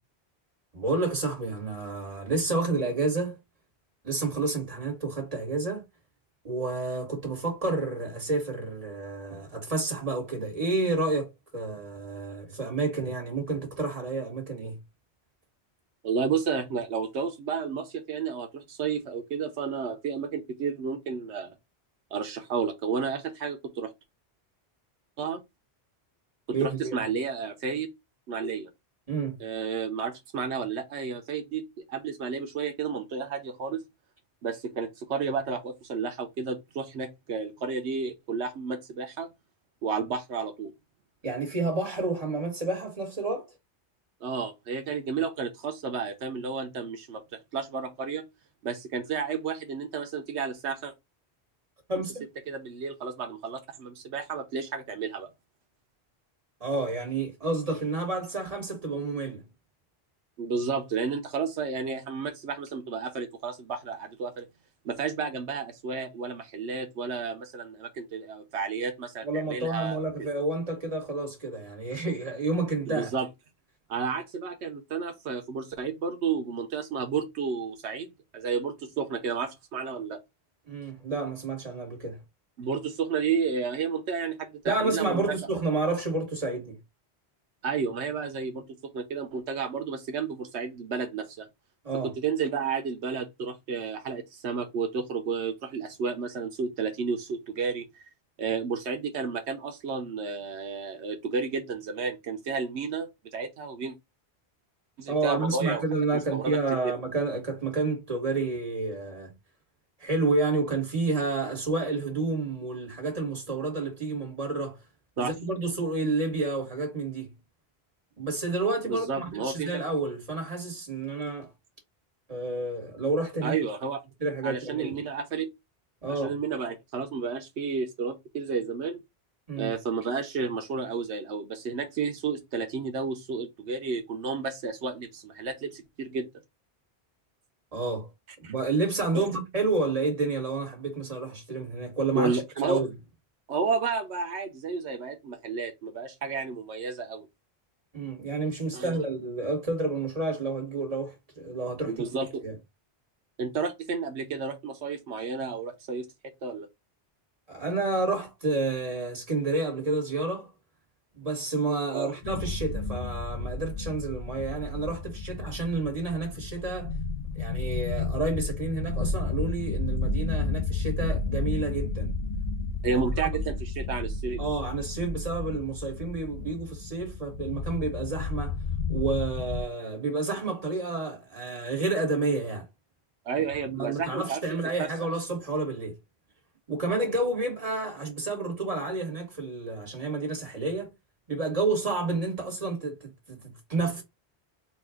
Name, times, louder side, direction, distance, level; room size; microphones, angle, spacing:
voice 1, 0.7-3.3 4.0-5.8 6.4-14.8 26.5-26.9 29.1-29.4 41.2-43.5 51.9-52.3 56.6-59.5 69.2-73.1 80.7-82.2 84.6-86.8 91.8-92.1 105.1-109.3 110.0-114.8 115.2-117.4 118.2-121.5 122.3-123.6 124.2-125.0 126.0-126.3 129.5-129.7 137.7-138.1 138.4-142.9 147.9-152.0 152.4-152.5 157.5-160.5 161.1-166.9 167.3-172.1 172.9-173.0 174.4-178.6 178.9-182.7 183.6-186.0 186.7-190.9 191.3-194.0, right 3 dB, 35° right, 1.6 m, -30 dB
voice 2, 16.0-21.5 22.1-23.9 25.2-25.4 26.6-27.9 28.3-28.7 29.4-31.6 31.9-33.8 34.4-39.3 39.8-40.7 44.2-47.2 47.5-48.2 48.6-50.9 52.5-55.3 60.4-64.5 64.8-70.1 72.9-73.3 73.9-80.2 82.6-85.4 87.6-91.5 92.0-97.9 98.4-103.9 105.0-105.8 106.3-106.6 115.2-115.3 118.8-119.8 123.4-124.0 124.4-125.5 126.1-129.0 129.6-136.3 138.4-138.5 139.1-139.2 142.1-142.8 143.5-147.3 148.7-149.0 151.9-152.4 153.4-156.0 156.4-156.7 161.9-162.1 172.8-174.4 183.3-184.9, right 5 dB, 90° right, 1.0 m, -31 dB
sound 1, 162.2-179.6, left 3 dB, 65° left, 0.8 m, -32 dB
4.1 x 2.3 x 3.5 m
omnidirectional pair, 1.1 m